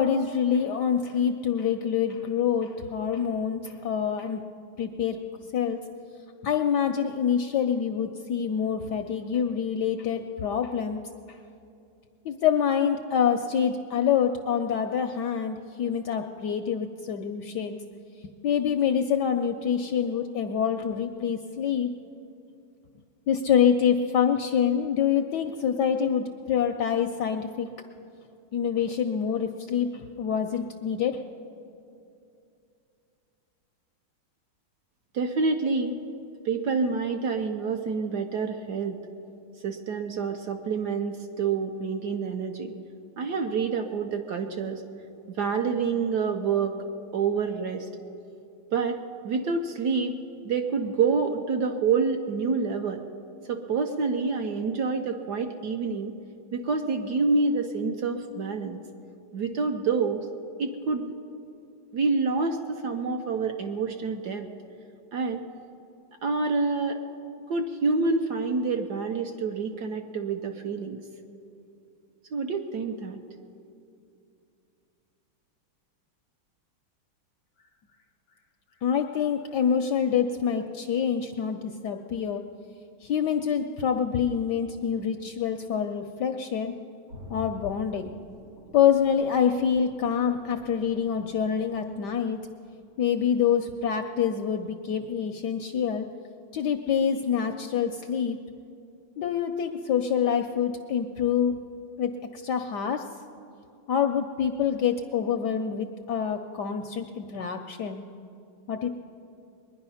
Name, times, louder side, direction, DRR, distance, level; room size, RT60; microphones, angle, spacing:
voice 1, 0.0-4.4 4.8-5.2 5.5-5.8 6.4-11.0 11.3-11.4 12.2-17.8 18.2-21.9 23.3-27.7 28.5-31.2 78.8-82.4 83.0-86.7 87.3-88.1 88.7-92.4 93.0-96.1 96.5-98.4 99.2-101.5 102.0-103.1 103.9-108.0 108.7-108.9, left 8 dB, 70° left, 6 dB, 1.0 m, -26 dB
voice 2, 35.1-35.9 36.4-39.0 39.6-42.7 43.2-44.8 45.3-46.7 47.1-47.9 48.7-49.0 49.2-50.1 50.4-53.0 53.5-56.1 56.5-58.8 59.3-60.2 60.6-61.0 61.9-64.5 65.1-65.4 66.2-67.0 67.5-71.0 72.3-73.2, right 4 dB, 65° right, 5 dB, 1.1 m, -27 dB
sound 1, 87.1-92.9 93.3-93.4, left 2 dB, 90° right, 5.4 m, -48 dB
21.5 x 10.5 x 5.6 m, 2.6 s
omnidirectional pair, 2.3 m